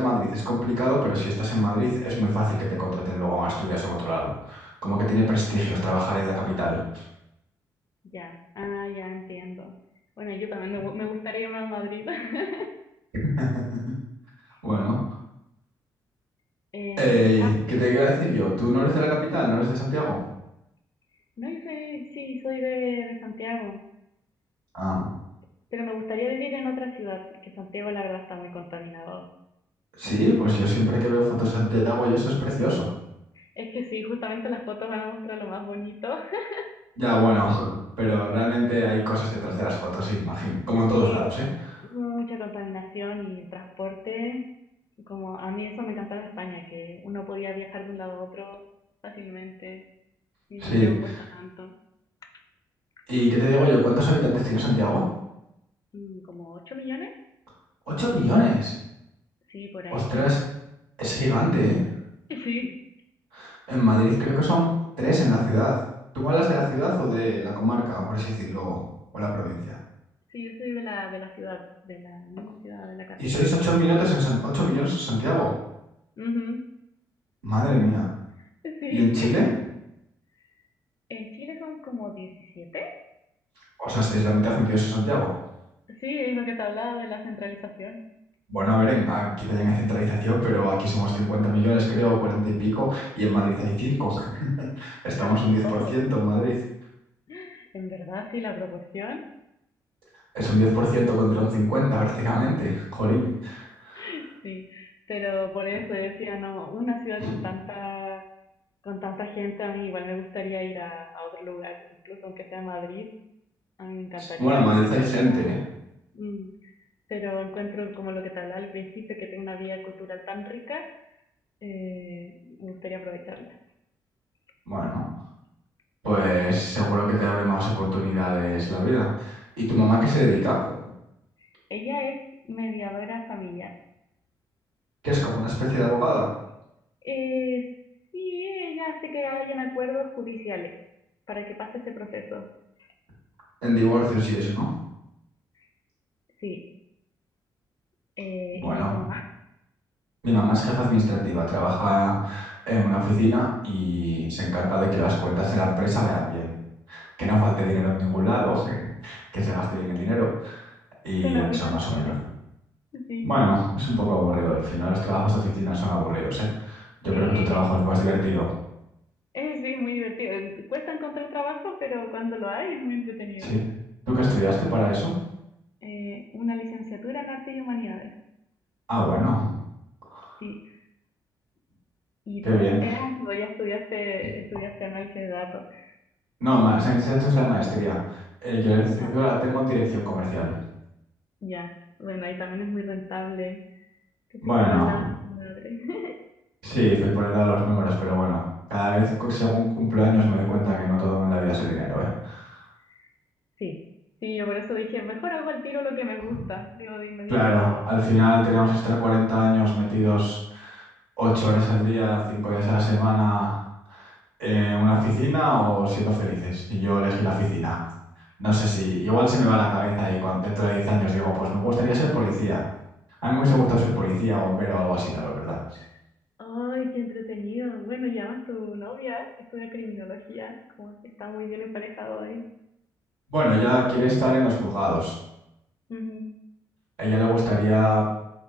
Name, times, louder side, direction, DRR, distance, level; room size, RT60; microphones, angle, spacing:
voice 1, 0.0-7.0 13.4-13.8 14.6-15.0 17.0-20.3 24.7-25.1 30.0-32.9 37.0-41.4 50.6-51.2 53.1-55.0 58.0-58.7 59.9-60.4 61.0-61.8 63.3-64.7 65.0-65.8 66.1-68.9 69.1-69.8 73.2-75.5 77.4-78.1 78.9-79.5 83.8-85.3 88.5-96.5 100.3-104.1 107.2-107.3 114.2-115.6 124.7-125.0 126.0-130.8 135.0-136.3 143.6-144.7 148.6-149.1 150.2-156.5 156.9-160.6 161.0-162.1 163.2-168.5 173.5-173.6 174.1-175.1 178.9-179.6 180.1-180.3 182.4-182.9 186.4-190.5 194.4-195.1 196.6-198.4 198.7-202.6 207.3-210.8 211.2-213.6 213.9-214.1 214.4-217.8 218.4-222.6 223.2-225.6 233.3-235.1 237.0-238.1, equal, 85° right, -6 dB, 0.9 m, -23 dB
voice 2, 8.1-9.7 10.2-12.7 16.7-17.6 21.4-23.8 25.7-29.2 33.4-36.7 40.9-41.4 41.8-44.4 45.1-48.6 49.0-49.8 50.5-51.7 55.9-57.1 59.5-60.3 62.3-62.7 70.3-73.4 76.2-76.6 78.6-79.4 81.1-82.9 86.0-88.0 95.2-96.0 97.3-99.2 103.9-108.2 108.8-111.7 112.0-113.1 113.8-114.9 115.2-115.6 116.1-116.5 117.1-120.8 121.6-123.5 126.4-126.5 131.7-132.2 132.5-133.7 137.0-137.7 138.1-140.8 141.3-142.5 146.4-146.6 148.2-149.3 161.2-162.2 162.9-163.3 167.1-167.8 169.3-173.5 175.8-178.1 180.4-180.7 182.3-185.9 188.9-189.2 191.4-191.7 192.0-193.6 194.4-196.2 202.9-203.0 203.6-203.8 204.2-207.8 208.3-208.4 218.6-218.8 225.7-225.9 226.4-232.4 235.9-236.3, left 4 dB, 45° left, 5 dB, 0.4 m, -33 dB
2.8 x 2.2 x 2.3 m, 0.83 s
hypercardioid pair, 45°, 9 cm